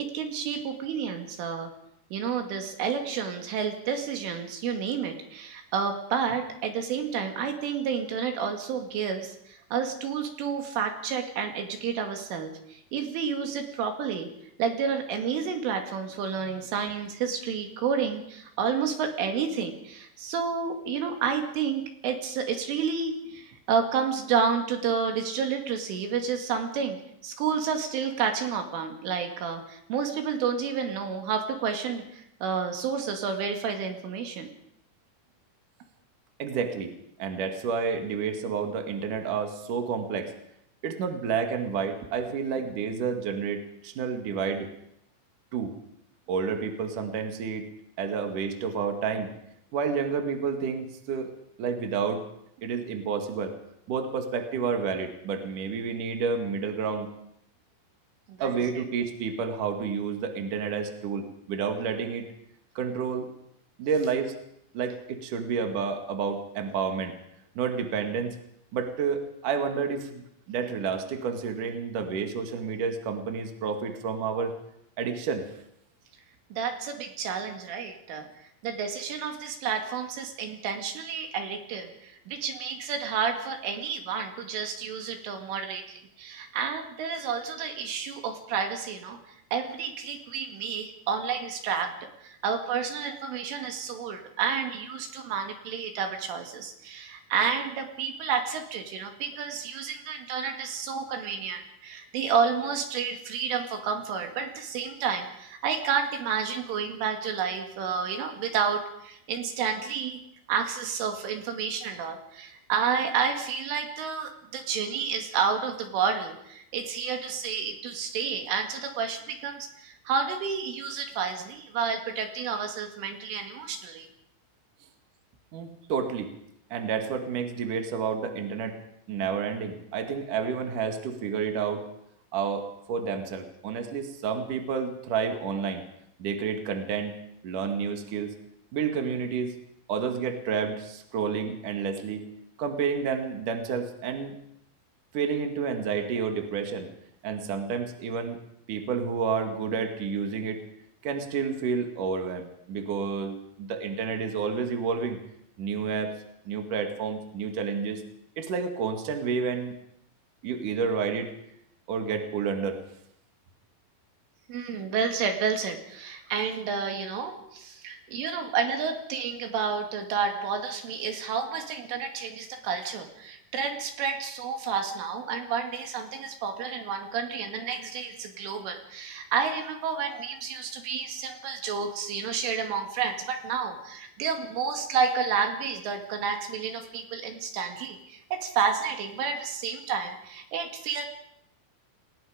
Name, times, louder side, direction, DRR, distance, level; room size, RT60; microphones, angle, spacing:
voice 1, 0.0-1.7 2.1-14.3 14.6-27.0 27.2-34.5 58.3-58.8 76.5-78.3 78.6-89.2 89.5-110.2 110.5-124.1 164.5-191.1, right 6 dB, 70° right, 5 dB, 4.7 m, -30 dB
voice 2, 36.4-36.9 37.2-40.3 40.8-44.7 45.5-45.7 46.3-47.7 48.0-49.3 49.7-51.3 51.6-52.2 52.6-53.6 53.9-57.1 58.4-62.2 62.7-63.3 63.8-64.3 64.7-67.1 67.5-68.4 68.7-74.5 75.0-75.5 125.5-126.3 126.7-128.8 129.1-131.9 132.3-135.8 136.2-137.2 137.4-138.3 138.7-139.5 139.9-142.2 142.6-144.4 145.1-146.9 147.2-148.4 148.7-150.6 151.0-155.2 155.6-156.2 156.5-158.0 158.4-159.7 160.4-161.3 161.9-162.8, right 6 dB, 50° right, 5 dB, 3.0 m, -30 dB
29.5 x 21.0 x 5.2 m, 0.74 s
omnidirectional pair, 5.9 m